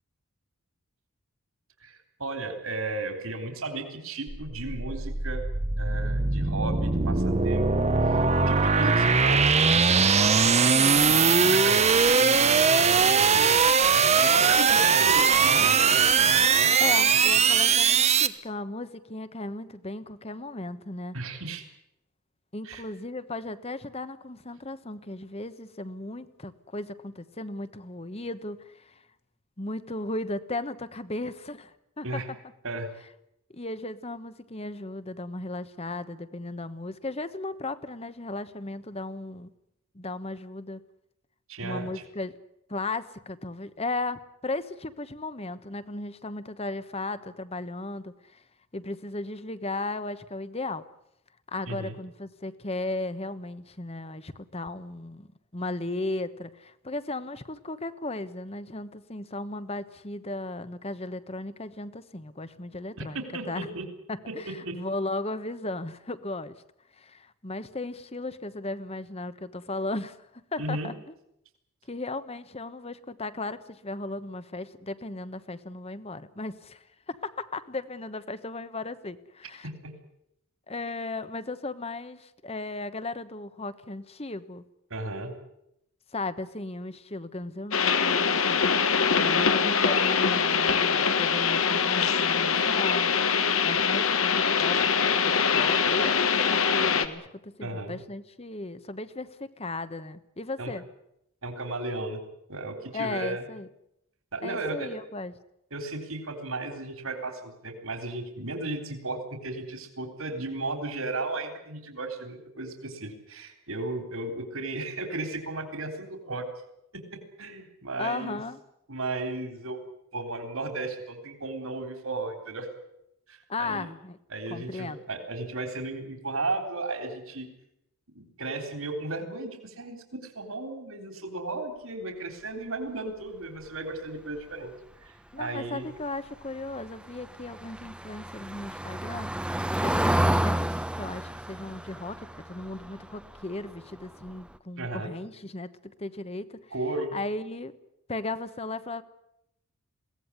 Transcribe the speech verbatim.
Olha, eh, eu queria muito saber que tipo de música, eh, de hobby, de passatempo, que tipo de música você gosta? Eu não quero dizer todas, mas É, eu ia falar exatamente isso, que uma musiquinha cai muito bem em qualquer momento, né? Inclusive pode até ajudar na concentração, que às vezes é muita coisa acontecendo, muito ruído, muito ruído até na tua cabeça. é. E às vezes uma musiquinha ajuda, dá uma relaxada, dependendo da música. Às vezes uma própria, né, de relaxamento dá um, dá uma ajuda. Uma Tinha ti música clássica, talvez. É, para esse tipo de momento, né? Quando a gente está muito atarefado, tá trabalhando e precisa desligar, eu acho que é o ideal. Agora, quando uhum. você quer realmente, né, escutar um- uma letra. Porque assim, eu não escuto qualquer coisa. Não adianta assim, só uma batida. No caso de eletrônica, adianta sim. Eu gosto muito de eletrônica, tá? Vou logo avisando, eu gosto. Mas tem estilos que você deve imaginar o que eu tô falando. Uhum. Que realmente eu não vou escutar. Claro que se estiver rolando uma festa, dependendo da festa, eu não vou embora. Mas dependendo da festa, eu vou embora sim. É, mas eu sou mais é, a galera do rock antigo, Aham. sabe? Assim, é um estilo Guns N' Roses, Imagine Dragons, Teenage International. As mais clássicas do pop. Eu escuto de tudo. Eu escuto assim, Aham. bastante. Sou bem diversificada, né? E É um, você? é um camaleão, né? É o que É, isso tiver. aí. Ah, É Não, isso eu, aí, eu gosto. eu sinto que quanto mais a gente vai passando o tempo, mais a gente, menos a gente se importa com o que a gente escuta de modo geral, ainda que a gente goste de muita coisa específica. Eu, eu, eu, cre- eu cresci como uma criança do rock, mas, Aham. mas eu, pô, moro no Nordeste, então não tem como não ouvir forró, entendeu? Aí, Ah, aí a gente, compreendo. a, a gente vai sendo empurrado, aí a gente cresce meio com vergonha, tipo assim, ah, eu escuto forró, mas eu sou do rock, vai crescendo e vai mudando tudo, e você vai gostando de coisas diferentes. Não, mas sabe o que eu Aí, acho curioso? Eu vi aqui alguns influencers no Instagram, é, que eu acho que sejam de rock, porque todo mundo muito roqueiro, vestido assim, com aham, correntes, né? Tudo que tem direito. couro. Aí pegava o celular e falava,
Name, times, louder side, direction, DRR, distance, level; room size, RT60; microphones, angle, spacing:
voice 1, 1.8-5.4 5.8-7.9 8.5-13.5 14.3-15.8 21.1-21.6 22.6-22.8 32.0-32.3 32.6-32.9 41.5-42.1 51.7-52.0 63.0-63.9 64.3-64.8 70.6-70.9 79.6-79.9 84.9-85.3 97.6-98.0 100.6-100.7 101.4-102.2 102.5-103.5 104.3-104.9 105.7-116.5 116.9-117.0 117.4-118.4 118.9-119.8 120.1-122.7 123.3-123.9 124.3-127.5 128.2-134.7 135.0-135.9 144.8-145.1 146.7-147.1, right 2 dB, 65° right, 6 dB, 3.7 m, -35 dB
sound 1, 4.3-18.3, right 5 dB, 30° right, 0.9 m, -21 dB
voice 2, 16.8-21.1 22.5-29.0 29.6-32.2 33.5-39.5 39.9-40.8 41.6-42.4 42.7-48.4 48.7-50.8 51.5-63.7 64.1-66.6 66.9-71.1 71.9-79.7 80.7-84.6 86.1-88.6 89.1-93.1 93.4-94.9 95.2-96.5 96.8-100.8 102.9-103.7 104.4-105.3 118.0-118.6 123.5-124.2 124.5-125.0 135.3-139.3 139.7-146.7 147.1-147.7 148.1-149.0, left 2 dB, 25° left, 13 dB, 1.1 m, -36 dB
sound 2, 87.7-97.1, left 6 dB, 65° left, 1.7 m, -23 dB
Car passing by / Engine, 136.7-143.7 144.0-144.3 144.6-144.7, right 1 dB, 5° right, 0.8 m, -30 dB
22.0 x 17.5 x 9.8 m, 0.80 s
head